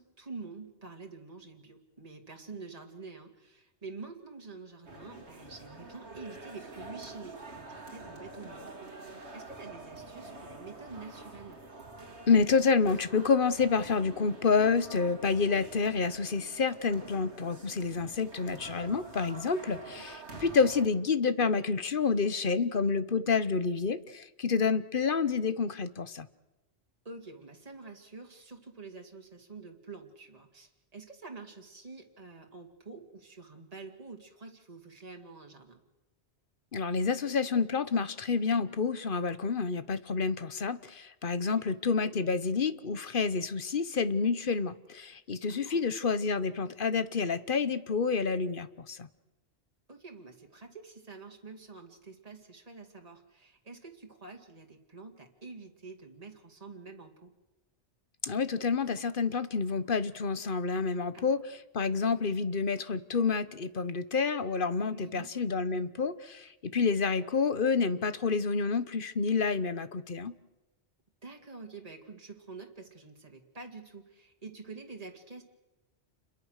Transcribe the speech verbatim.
Tout le monde parlait de manger bio, mais personne ne jardinait. Hein. Mais maintenant que j'ai un jardin, bah, j'aimerais bien éviter les produits chimiques, pour mettre au monde. Est-ce que tu as des astuces pour les méthodes naturelles? Mais totalement, tu peux commencer par faire du compost, euh, pailler la terre et associer certaines plantes pour repousser les insectes naturellement, par exemple. Puis tu as aussi des guides de permaculture ou des chaînes comme le potage d'Olivier qui te donnent plein d'idées concrètes pour ça. Ok, bon, bah, ça me rassure, surtout pour les associations de plantes, tu vois. Est-ce que ça marche aussi euh, en pot ou sur un balcon où tu crois qu'il faut vraiment un jardin? Alors, les associations de plantes marchent très bien en pot ou sur un balcon, hein, il n'y a pas de problème pour ça. Par exemple, tomates et basilic ou fraises et soucis s'aident mutuellement. Il te suffit de choisir des plantes adaptées à la taille des pots et à la lumière pour ça. Ok, bon, bah, c'est pratique si ça marche même sur un petit espace, c'est chouette à savoir. Est-ce que tu crois qu'il y a des plantes à éviter de mettre ensemble même en pot? Ah oui, totalement, tu as certaines plantes qui ne vont pas du tout ensemble, hein, même en pot. Par exemple, évite de mettre tomates et pommes de terre, ou alors menthe et Mhm. persil dans le même pot. Et puis les haricots, eux, n'aiment pas trop les oignons non plus, ni l'ail même à côté, hein. D'accord, ok, bah écoute, je prends note parce que je ne savais pas du tout. Et tu connais des applications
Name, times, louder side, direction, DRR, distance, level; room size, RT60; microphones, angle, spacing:
voice 1, 0.0-11.6 19.6-20.1 24.6-24.7 27.0-35.8 41.6-41.8 45.5-45.8 49.9-57.3 61.1-61.4 64.9-65.3 71.2-75.4, right 4 dB, 35° right, 1 dB, 2.5 m, -47 dB
sound 1, 4.9-20.9, right 2 dB, 75° right, 2.7 m, -47 dB
voice 2, 12.3-26.3 36.7-49.1 58.2-61.4 61.7-70.3, left 5 dB, 50° left, 14 dB, 1.2 m, -28 dB
29.0 x 22.0 x 6.6 m, 1.1 s
omnidirectional pair, 1.1 m